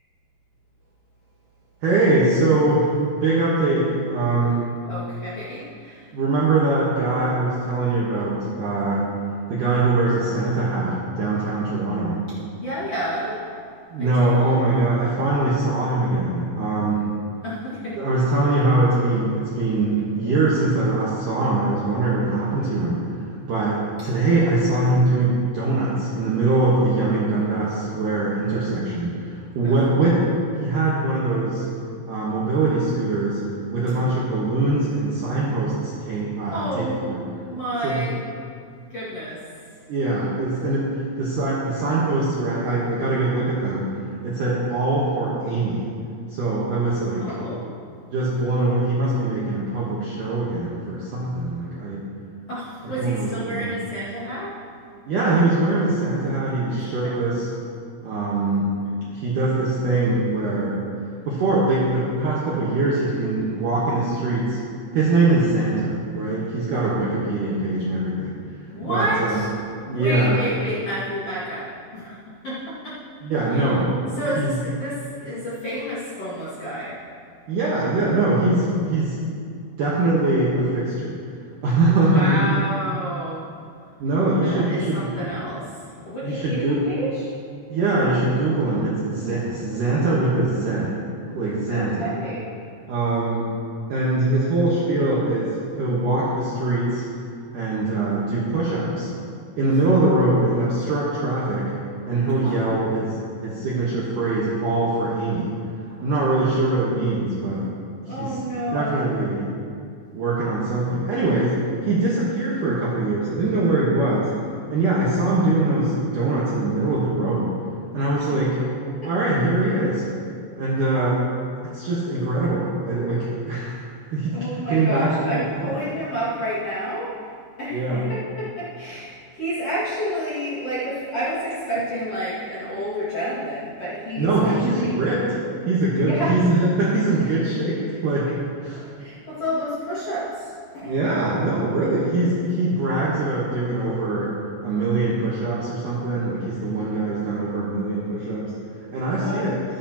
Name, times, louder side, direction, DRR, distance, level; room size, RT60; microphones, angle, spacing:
voice 1, 1.8-4.6 6.1-9.1 9.5-12.2 13.9-17.1 18.0-23.0 23.5-30.3 30.6-31.7 32.1-33.4 33.7-37.2 37.8-38.0 39.9-40.9 41.2-43.9 44.2-45.9 46.3-47.2 48.1-52.0 52.8-53.7 55.1-57.5 58.0-58.7 59.1-60.7 61.2-64.6 64.9-68.4 68.8-69.4 69.9-70.4 73.2-73.9 74.4-74.5 77.5-79.2 79.8-81.1 81.6-82.4 84.0-85.1 86.2-86.8 87.7-91.0 91.3-92.1 92.9-93.5 93.9-97.1 97.5-99.1 99.6-101.7 102.1-103.1 103.4-105.5 106.0-107.7 108.0-108.3 108.7-109.5 110.1-111.6 111.8-114.3 114.7-117.5 117.9-118.5 119.0-120.0 120.6-121.2 121.7-123.8 124.1-124.4 124.7-125.8 127.7-128.0 134.2-135.2 135.7-138.3 138.6-138.8 140.8-144.3 144.6-148.5 148.9-149.6, right 2 dB, 70° right, -6 dB, 2.1 m, -22 dB
voice 2, 4.9-6.1 12.6-13.4 14.0-14.6 17.4-18.0 24.3-24.6 29.6-29.8 36.5-37.2 37.5-38.3 38.9-39.4 47.2-47.7 52.5-54.6 56.7-57.2 68.7-69.5 69.9-72.2 72.4-73.0 73.5-73.7 74.1-77.0 81.9-83.5 84.4-87.3 91.7-92.5 99.7-99.8 102.4-102.8 108.1-109.3 118.3-118.7 119.0-119.1 124.3-135.0 136.0-136.4 138.7-141.0 149.1-149.6, equal, 45° left, -10 dB, 2.3 m, -30 dB
14.5 x 11.0 x 2.9 m, 2.3 s
omnidirectional pair, 5.4 m